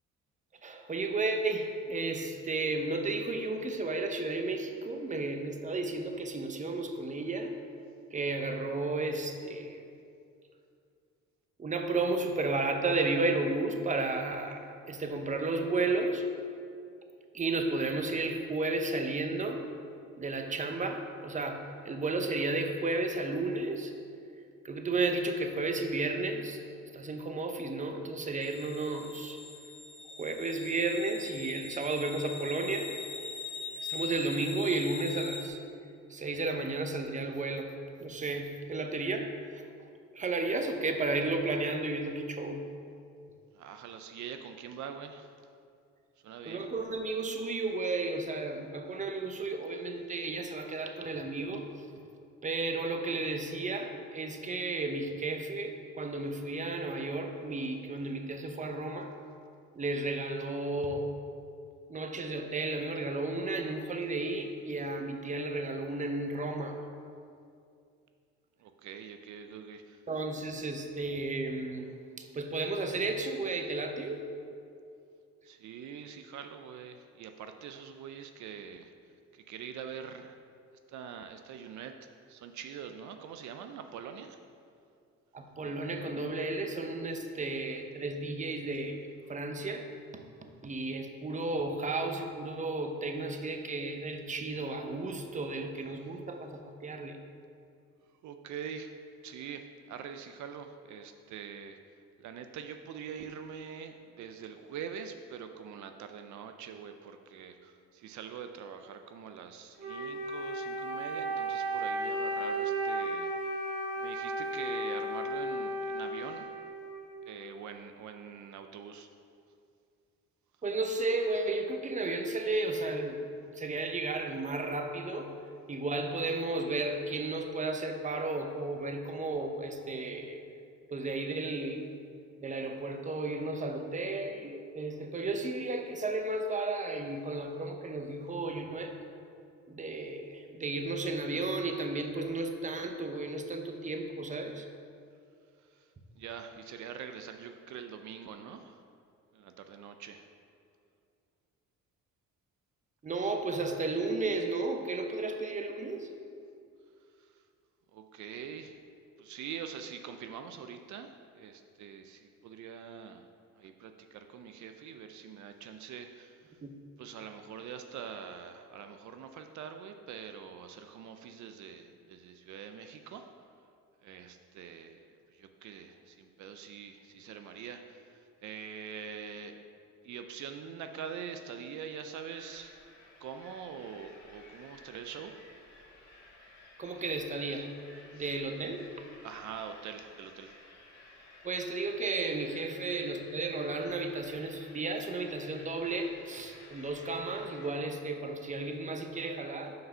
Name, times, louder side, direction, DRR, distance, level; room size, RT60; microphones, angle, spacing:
voice 1, 0.6-7.5 8.1-9.8 11.6-16.3 17.3-19.7 20.2-23.9 24.6-26.6 26.9-29.4 30.2-32.9 33.8-35.6 36.1-37.7 38.0-39.6 40.1-42.6 46.5-51.7 52.4-59.1 59.7-61.1 61.9-66.8 70.1-71.9 72.2-74.2 85.3-89.8 90.6-97.2 120.6-123.2 123.6-125.3 125.7-130.4 130.9-131.9 132.4-138.9 139.7-144.7 153.0-156.1 166.6-166.7 186.8-187.7 188.1-188.9 191.4-199.7, right 2 dB, 25° right, 5 dB, 0.7 m, -33 dB
sound 1, 28.4-35.5, left 4 dB, 40° left, 0.9 m, -42 dB
voice 2, 43.5-45.3 46.2-46.7 68.6-70.0 75.4-78.9 79.3-80.4 80.9-82.0 82.3-84.4 98.2-98.9 99.2-101.8 102.2-113.3 114.0-116.5 117.3-119.1 145.6-145.9 146.2-148.8 149.3-150.3 157.2-157.4 157.9-158.8 159.2-163.3 163.6-166.6 167.0-173.3 174.0-179.6 180.0-182.8 183.2-185.4 188.1-188.3 189.2-190.6, right 7 dB, 70° right, 7 dB, 0.5 m, -44 dB
Wind instrument woodwind instrument, 109.8-117.3, right 1 dB, 50° right, 1.9 m, -34 dB
sound 2, 182.3-197.7, left 2 dB, 60° left, 1.8 m, -55 dB
6.2 x 4.8 x 5.5 m, 2.4 s
cardioid pair, 90°, 30 cm